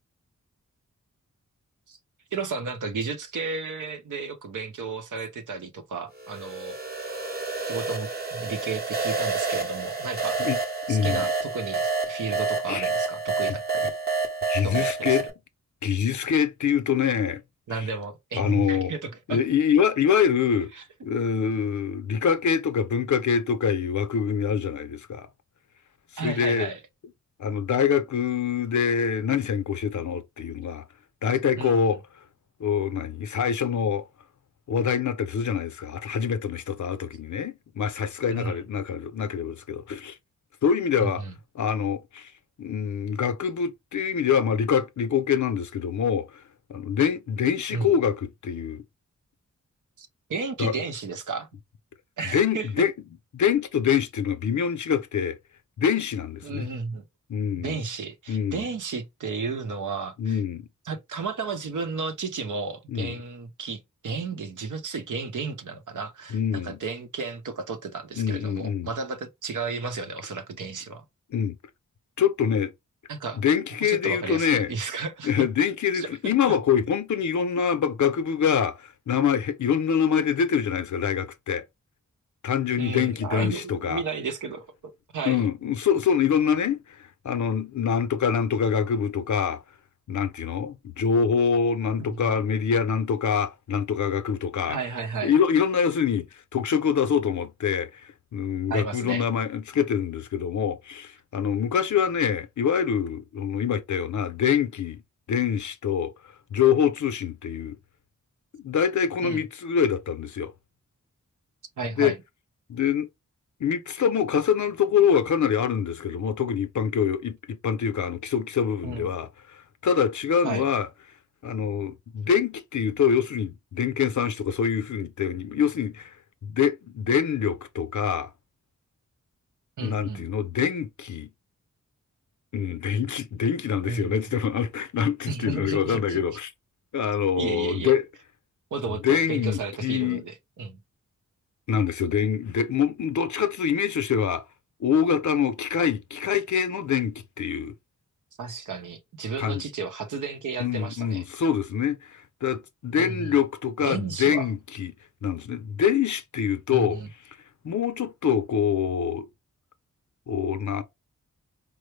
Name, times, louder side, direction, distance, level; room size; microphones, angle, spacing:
voice 1, 2.3-6.8 7.7-10.4 10.9-13.9 14.6-15.3 17.7-19.4 20.7-20.8 26.2-26.8 31.6-31.9 38.3-38.6 41.0-41.4 47.7-47.9 50.0-51.5 52.2-52.9 56.4-57.0 57.5-60.4 60.9-71.0 73.1-73.4 73.8-75.5 75.9-76.6 82.8-84.7 85.1-85.5 92.0-92.3 94.7-95.3 98.7-99.3 109.2-109.4 111.8-112.2 118.8-119.1 120.4-120.7 129.8-130.2 133.9-134.2 135.3-136.4 137.4-138.0 138.7-140.8 148.4-151.2 152.9-153.3 153.8-154.5 156.7-157.1, right 4 dB, 75° right, 0.7 m, -33 dB
sound 1, 6.2-15.3, right 4 dB, 30° right, 0.8 m, -29 dB
voice 2, 10.9-11.2 12.7-12.9 14.5-15.2 15.8-17.4 17.8-17.9 18.3-18.9 19.3-20.7 21.0-25.3 26.1-26.7 27.4-30.8 31.2-32.0 32.6-34.0 34.7-40.2 40.6-41.2 41.5-42.3 42.6-46.4 46.7-48.8 50.6-50.8 52.3-52.9 53.3-55.4 55.8-56.7 57.3-57.8 58.3-58.6 60.2-60.7 62.9-63.2 66.3-66.8 68.2-68.9 71.3-71.6 72.2-72.7 73.4-74.7 75.2-81.6 82.4-84.0 85.3-89.6 90.1-94.8 95.2-105.0 105.3-106.1 106.5-107.8 108.5-110.5 112.0-112.1 112.7-113.1 113.6-120.9 121.4-126.1 126.4-128.3 129.8-131.3 132.5-136.5 136.9-138.0 139.0-140.2 141.7-144.4 144.8-147.7 149.4-149.6 150.6-154.9 155.2-157.0 157.6-159.3 160.3-160.8, left 7 dB, 70° left, 0.6 m, -25 dB
4.5 x 2.0 x 3.1 m
wide cardioid pair, 135°, 31 cm